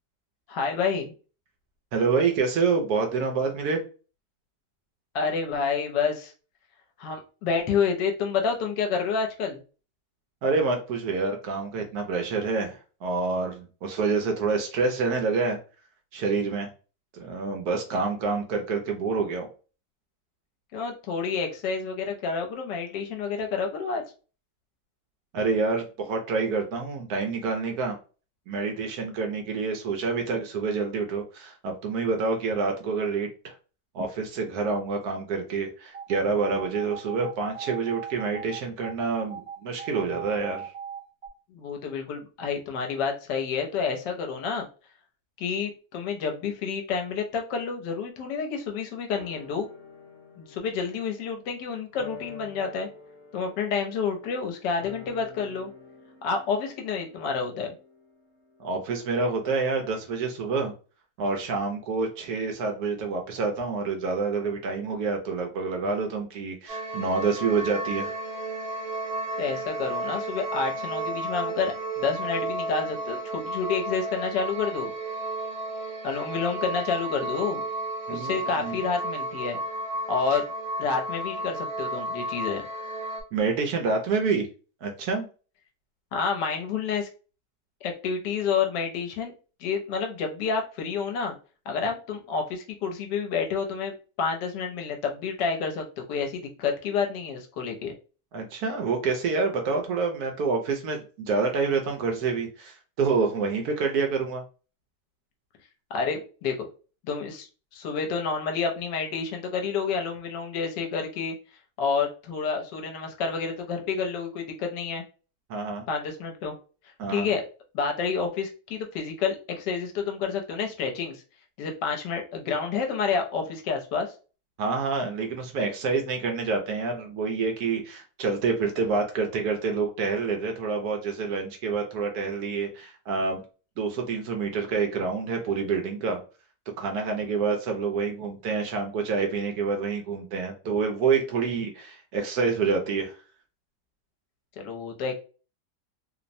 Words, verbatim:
हाय भाई। हेलो भाई, कैसे हो? बहुत दिनों बाद मिले। अरे भाई बस हम बैठे हुए थे। तुम बताओ, तुम क्या कर रहे हो आजकल? अरे मत पूछो यार, काम का इतना प्रेशर है और उस वजह से थोड़ा स्ट्रेस रहने लगा है शरीर में। तो बस काम काम कर कर के बोर हो गया हूँ। क्यों, थोड़ी एक्सरसाइज वगैरह करा करो, मेडिटेशन वगैरह करा करो आज। अरे यार, बहुत ट्राई करता हूँ टाइम निकालने का। मेडिटेशन करने के लिए सोचा भी था कि सुबह जल्दी उठो। अब तुम ही बताओ कि यार, रात को अगर लेट ऑफिस से घर आऊंगा काम करके ग्यारह बारह बजे, तो सुबह पाँच छः बजे उठ के मेडिटेशन करना मुश्किल हो जाता है यार। वो तो बिल्कुल भाई तुम्हारी बात सही है। तो ऐसा करो ना कि तुम्हें जब भी फ्री टाइम मिले तब कर लो। जरूरी थोड़ी ना कि सुबह सुबह करनी है। लोग सुबह जल्दी वो इसलिए उठते हैं कि उनका रूटीन बन जाता है। तुम अपने टाइम से उठ रहे हो, उसके आधे घंटे बाद कर लो। आ ऑफिस कितने बजे तुम्हारा होता है? ऑफिस मेरा होता है यार दस बजे सुबह, और शाम को छः सात बजे तक वापस आता हूँ। और ज़्यादा अगर कभी टाइम हो गया तो लगभग लगा लो तुम कि नौ दस भी बज जाती है। तो ऐसा करो ना, सुबह आठ से नौ के बीच में आप अगर दस मिनट भी निकाल सकते हो तो छोटी छोटी एक्सरसाइज करना चालू कर दो। अनुलोम विलोम करना चालू कर दो। उससे काफी राहत मिलती है। और रात में भी कर सकते हो तुम ये चीजें। मेडिटेशन रात में भी? अच्छा। हाँ, माइंडफुलनेस एक्टिविटीज और मेडिटेशन, ये मतलब जब भी आप फ्री हो ना, अगर आप तुम ऑफिस की कुर्सी पे भी बैठे हो, तुम्हें पाँच दस मिनट मिल रहे हैं, तब भी ट्राई कर सकते हो। कोई ऐसी दिक्कत की बात नहीं है इसको लेके। अच्छा, वो कैसे यार? बताओ थोड़ा। मैं तो ऑफिस में ज़्यादा टाइम रहता हूँ घर से भी, तो वहीं पे कर लिया करूँगा। अरे देखो, तुम इस सुबह तो नॉर्मली अपनी मेडिटेशन तो कर ही लोगे, अनुलोम विलोम जैसे करके। और थोड़ा सूर्य नमस्कार वगैरह तो घर पे कर लोगे, कोई दिक्कत नहीं है। हाँ हाँ। पाँच दस मिनट का। हाँ ठीक हाँ। है। बात रही ऑफिस की, तो फिजिकल एक्सरसाइजेस तो तुम कर सकते हो ना, स्ट्रेचिंग्स। जैसे पाँच मिनट, ग्राउंड है तुम्हारे ऑफिस के आसपास? हाँ हाँ, लेकिन उसमें एक्सरसाइज नहीं करने जाते हैं यार। वही है कि चलते फिरते बात करते करते लोग टहल लेते हैं थोड़ा बहुत, जैसे लंच के बाद थोड़ा टहल लिए। आ, दो सौ तीन सौ मीटर का एक राउंड है पूरी बिल्डिंग का। तो खाना खाने के बाद सब लोग वहीं घूमते हैं, शाम को चाय पीने के बाद वहीं घूमते हैं, तो वो वो एक थोड़ी एक्सरसाइज हो जाती है। चलो, वो तो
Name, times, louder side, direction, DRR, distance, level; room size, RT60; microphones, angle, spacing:
voice 1, 0.5-1.1 5.1-6.3 7.0-9.6 20.7-24.0 41.5-44.7 45.4-49.7 50.4-52.9 53.3-55.7 56.2-57.7 69.4-74.9 76.0-77.6 78.1-79.6 80.1-80.4 80.8-82.6 86.1-87.1 87.8-89.3 89.6-91.4 91.7-97.9 105.9-106.7 107.0-107.5 107.7-111.3 111.8-115.0 115.9-116.5 117.1-117.4 117.7-121.2 121.6-124.1 144.6-145.2, left 5 dB, 85° left, 3 dB, 1.2 m, -29 dB
voice 2, 1.9-3.8 10.4-15.6 16.1-16.7 17.1-19.5 25.3-28.0 28.5-33.5 33.9-40.7 58.6-60.7 61.2-68.1 78.1-78.8 80.3-80.4 83.3-84.5 84.8-85.3 98.3-104.4 115.5-115.9 117.0-117.3 124.6-133.4 133.8-136.2 136.8-143.2, right 4 dB, 70° right, 3 dB, 1.0 m, -27 dB
sound 1, 35.9-41.3, right 7 dB, 20° right, 0.7 m, -38 dB
sound 2, 49.2-59.8 60.0-60.1, left 4 dB, 50° left, 0.9 m, -49 dB
sound 3, 66.7-83.2, right 2 dB, 50° right, 1.2 m, -33 dB
3.0 x 2.0 x 2.5 m, 0.35 s
omnidirectional pair, 1.9 m